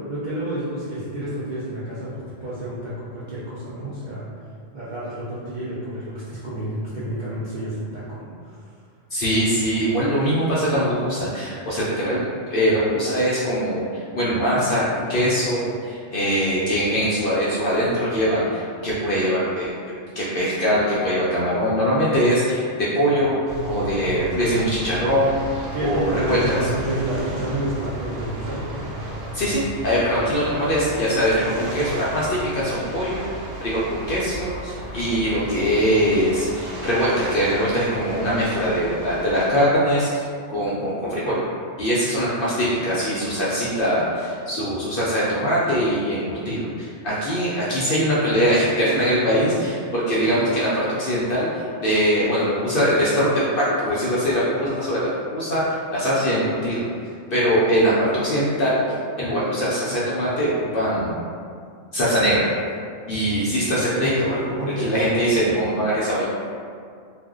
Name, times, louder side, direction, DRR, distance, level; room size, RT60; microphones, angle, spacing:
voice 1, 0.0-4.3 4.7-8.5 25.7-28.8 42.1-42.2 64.2-64.9, right 1 dB, 55° right, -11 dB, 0.5 m, -29 dB
voice 2, 9.1-19.7 20.1-23.4 23.7-26.7 29.3-41.4 41.8-56.9 57.3-61.2 61.9-62.5 63.1-66.2, equal, 60° left, -8 dB, 0.6 m, -22 dB
sound 1, 23.5-39.5, right 2 dB, 70° right, 0.9 m, -34 dB
2.5 x 2.1 x 3.5 m, 2.2 s
omnidirectional pair, 1.3 m